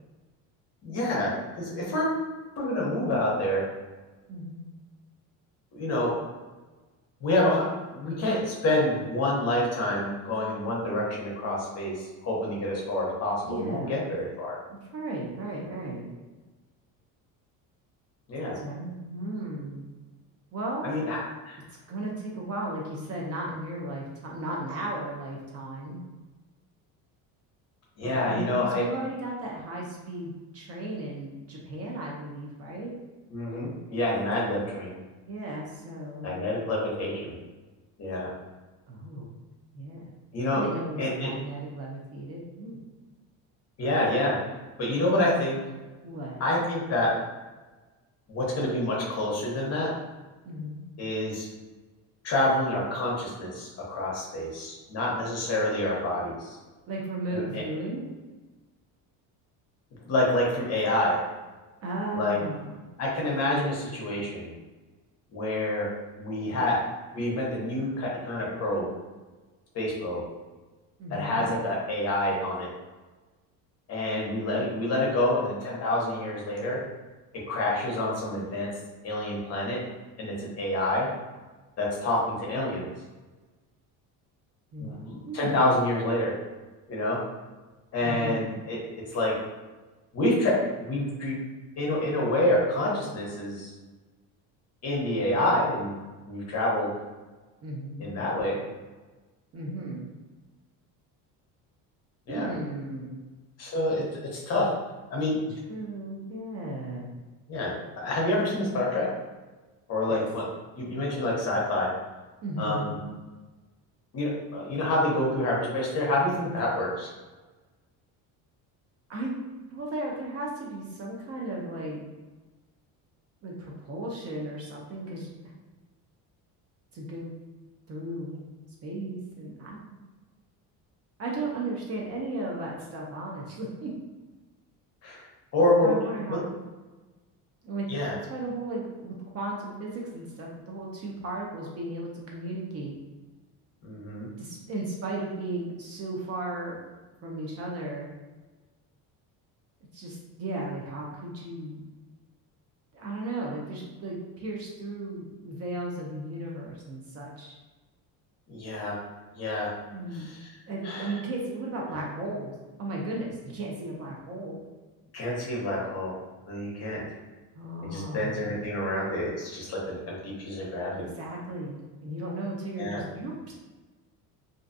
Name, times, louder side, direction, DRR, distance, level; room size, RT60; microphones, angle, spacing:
voice 1, 0.8-2.2 2.6-3.6 5.7-6.2 7.2-14.6 18.3-18.6 20.8-21.2 21.4-21.6 28.0-28.9 33.3-35.0 36.2-37.4 38.0-38.3 40.3-40.6 41.0-41.3 43.8-44.4 44.8-45.6 46.4-47.1 48.3-49.9 51.0-51.5 52.2-56.5 57.3-57.6 60.0-61.2 62.1-62.4 63.0-64.5 65.3-65.9 66.2-66.8 67.1-68.9 69.7-70.2 71.1-72.7 73.9-76.8 77.5-78.7 79.0-79.8 80.2-81.1 81.8-82.9 84.8-86.4 86.9-87.2 87.9-89.4 90.1-91.4 91.8-93.7 94.8-95.9 96.3-96.9 98.0-98.6 102.3-102.5 103.6-104.7 105.1-105.4 107.5-109.1 109.9-110.5 110.8-111.9 112.6-113.0 114.1-117.1 135.0-135.3 135.5-135.9 136.3-136.4 137.9-138.2 143.8-144.3 158.5-159.0 159.3-159.7 160.4-160.5 160.8-161.1 165.1-166.1 166.5-167.0 167.8-171.1 172.8-173.0, left 1 dB, 40° left, -3 dB, 0.8 m, -27 dB
voice 2, 4.3-4.6 13.4-13.9 14.7-16.1 18.5-19.8 20.5-21.0 21.9-26.0 28.0-32.9 35.3-36.4 38.9-39.3 39.7-40.1 40.5-42.8 46.0-46.4 50.4-50.8 56.9-58.1 61.8-62.9 66.4-66.6 71.0-71.5 84.7-85.0 85.3-85.7 88.0-88.4 97.6-98.1 99.5-100.1 102.3-103.2 105.7-107.1 110.1-110.2 112.4-112.9 119.1-119.3 119.7-122.0 123.4-125.5 126.9-127.3 127.9-128.4 128.8-130.0 131.2-133.9 135.8-136.7 137.6-137.9 138.3-142.9 144.4-146.8 147.2-148.1 149.9-151.8 152.9-157.6 159.9-160.3 160.7-164.6 167.5-168.6 171.0-173.5, right 2 dB, 40° right, -2 dB, 0.5 m, -35 dB
2.5 x 2.2 x 2.5 m, 1.2 s
cardioid pair, 130°, 39 cm